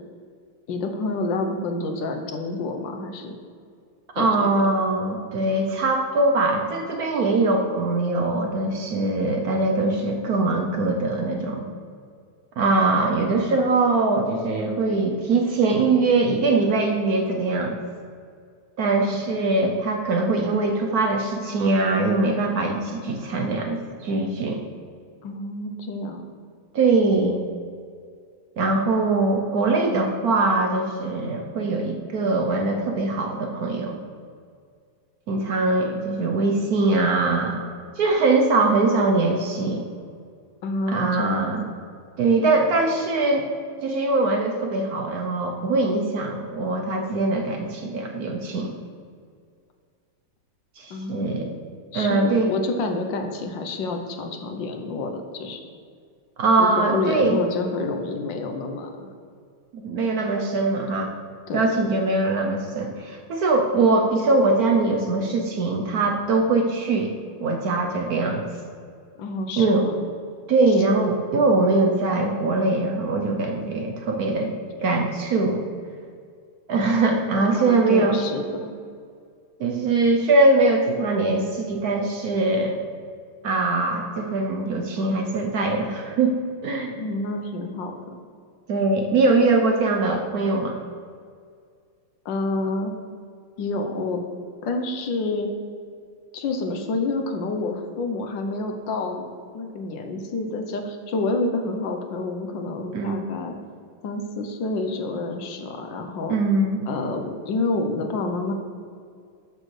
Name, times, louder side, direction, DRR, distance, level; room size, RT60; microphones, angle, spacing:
voice 1, 0.7-3.4 4.2-4.5 19.0-19.2 25.2-26.3 40.6-41.5 50.9-51.3 51.9-55.6 56.6-59.1 61.5-61.6 69.2-70.0 77.5-78.7 87.0-88.0 92.2-92.9 93.6-94.2 94.6-95.5 96.3-99.3 99.5-103.5 104.0-106.4 106.9-108.5, left 2 dB, 65° left, 4 dB, 1.4 m, -28 dB
voice 2, 4.1-11.7 12.6-17.8 18.8-24.6 26.7-27.4 28.6-34.0 35.3-37.6 38.0-39.9 40.9-41.7 42.2-43.5 43.8-48.7 50.8-51.6 51.9-52.5 56.4-57.4 59.7-61.1 61.5-67.1 67.4-68.5 69.6-69.9 70.5-74.5 74.8-75.6 76.7-78.2 79.6-82.8 83.4-86.3 86.6-86.9 88.7-90.8 102.9-103.3 106.3-106.8, right 3 dB, 70° right, 2 dB, 0.9 m, -22 dB
12.5 x 6.5 x 3.2 m, 2.2 s
omnidirectional pair, 2.4 m